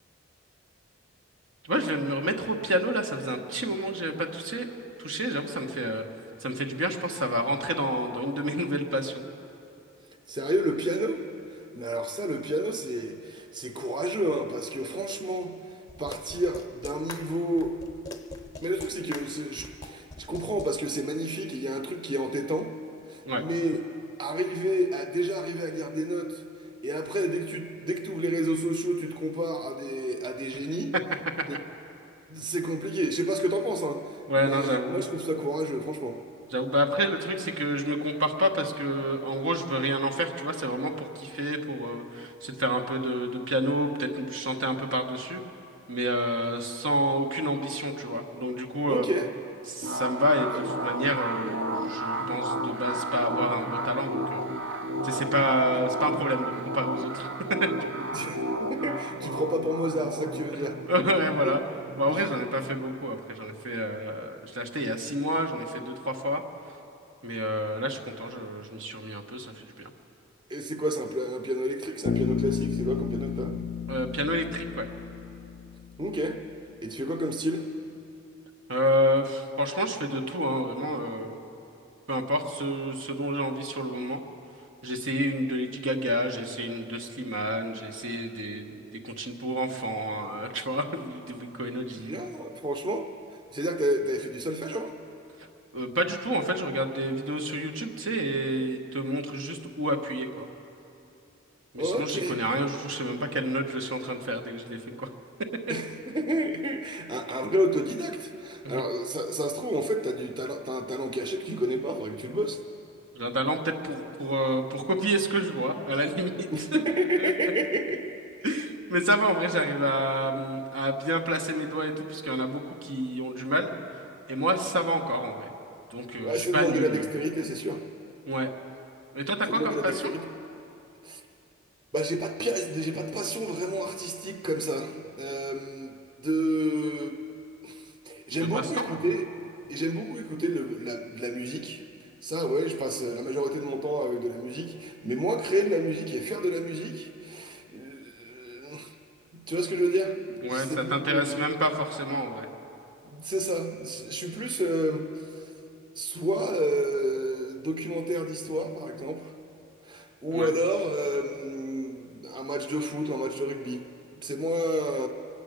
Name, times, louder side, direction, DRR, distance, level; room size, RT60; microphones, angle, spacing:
voice 1, 1.6-4.7 5.0-6.0 6.4-9.2 23.2-23.4 34.3-35.0 36.5-45.4 45.9-49.1 49.7-54.4 55.0-57.3 57.6-58.0 60.9-61.6 62.0-66.4 67.2-69.9 73.9-74.9 78.7-81.4 82.1-84.2 84.8-92.2 95.7-100.5 101.7-105.1 108.6-108.8 113.1-116.5 117.2-117.3 118.4-123.7 124.3-125.5 125.9-127.0 128.3-128.5 129.1-130.1 138.5-139.0 150.4-152.5 160.3-160.5, equal, 90° right, 4 dB, 1.2 m, -29 dB
voice 2, 10.3-11.2 11.5-17.8 18.6-22.7 23.1-23.8 24.2-30.9 31.5-31.6 32.3-36.2 48.9-49.3 50.5-50.6 58.1-60.8 61.4-61.5 62.1-62.3 70.5-73.6 76.0-76.4 76.8-77.7 91.9-93.1 93.5-95.0 101.8-102.4 105.7-112.6 116.5-118.1 126.2-127.8 129.5-130.3 131.0-131.2 131.9-137.2 137.6-139.3 139.7-141.8 142.2-148.9 149.3-151.4 153.0-155.5 156.0-159.3 159.8-163.8 164.1-165.1, right 1 dB, 25° right, 6 dB, 0.7 m, -30 dB
sound 1, 15.9-20.7, left 3 dB, 20° left, 0.7 m, -42 dB
sound 2, 49.8-63.0, right 1 dB, 65° right, 0.6 m, -33 dB
Bass guitar, 72.1-76.1, left 6 dB, 50° left, 0.3 m, -32 dB
24.0 x 8.5 x 6.5 m, 2.8 s
head